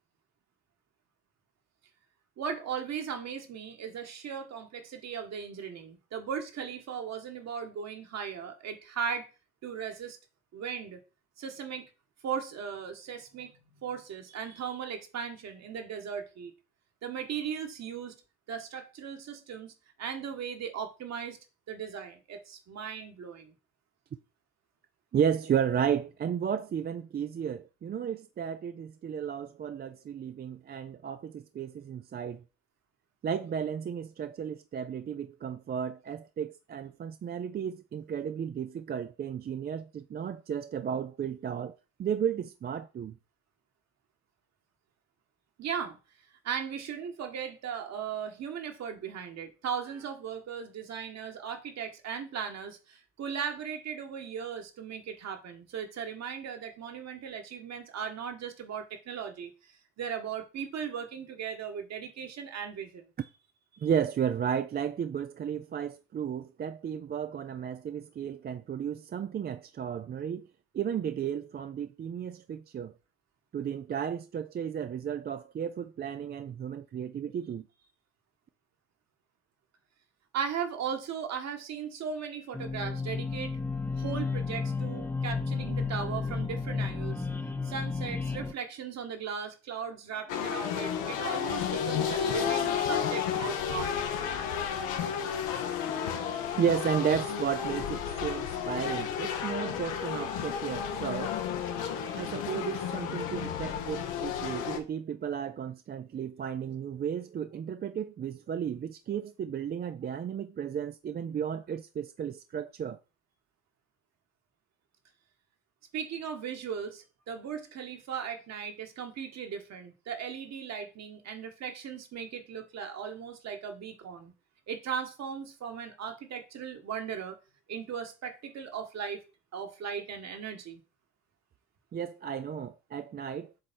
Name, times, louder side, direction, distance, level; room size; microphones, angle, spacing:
voice 1, 2.4-9.3 9.6-10.2 10.5-11.0 11.4-11.9 12.2-16.5 17.0-18.1 18.5-19.7 20.0-21.4 21.7-23.5 45.6-46.0 46.4-63.1 80.3-83.6 84.0-87.3 87.6-93.9 115.9-124.3 124.7-127.4 127.7-129.2 129.5-130.8, right 7 dB, 55° right, 1.6 m, -37 dB
voice 2, 25.1-32.4 33.2-41.7 42.0-43.2 63.8-70.5 70.7-72.9 73.5-77.7 96.6-101.3 102.2-113.0 131.9-133.5, right 8 dB, 30° right, 0.5 m, -33 dB
sound 1, 82.5-88.5, left 4 dB, 5° left, 0.8 m, -32 dB
sound 2, 90.3-104.8, left 8 dB, 80° left, 1.3 m, -32 dB
7.7 x 3.4 x 4.3 m
supercardioid pair, 75°, 33 cm